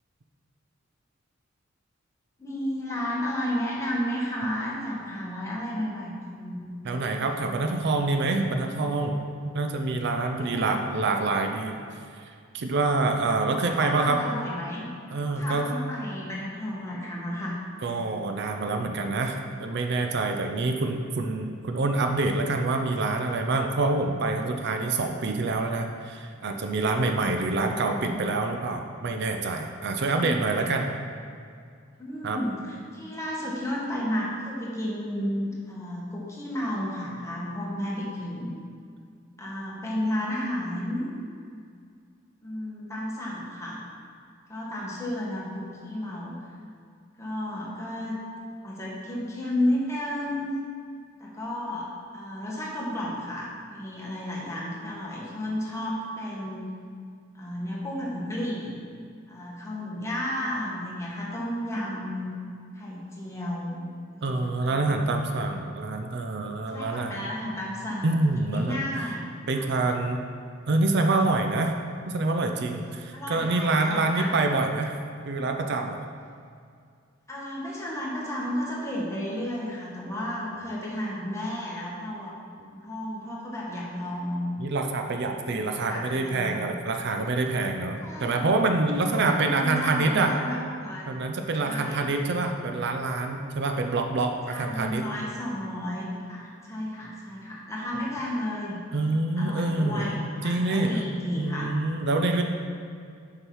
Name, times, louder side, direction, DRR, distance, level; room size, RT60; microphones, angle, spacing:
voice 1, 2.4-6.8 10.3-10.8 13.6-14.9 15.4-17.6 27.2-28.1 30.1-30.6 32.0-38.6 39.4-41.1 42.4-43.8 44.5-46.4 47.2-48.2 48.6-50.5 51.2-56.7 57.3-58.8 59.3-62.3 62.7-63.8 64.2-65.4 66.7-69.3 69.5-69.7 73.1-74.3 77.3-82.3 82.7-84.5 85.3-86.7 88.0-88.5 88.9-91.1 91.6-92.1 94.4-98.8 99.4-101.7, left 1 dB, 15° left, -5 dB, 1.3 m, -32 dB
voice 2, 6.8-9.2 9.5-11.8 12.5-14.2 15.1-15.7 17.8-30.9 32.2-32.4 64.2-67.1 68.0-68.8 69.5-70.2 70.7-71.7 72.1-74.9 75.2-76.0 84.6-90.3 91.1-95.1 98.9-100.1 100.4-101.0 101.4-102.4, right 3 dB, 55° right, 4 dB, 0.5 m, -26 dB
6.5 x 5.8 x 4.6 m, 2.3 s
head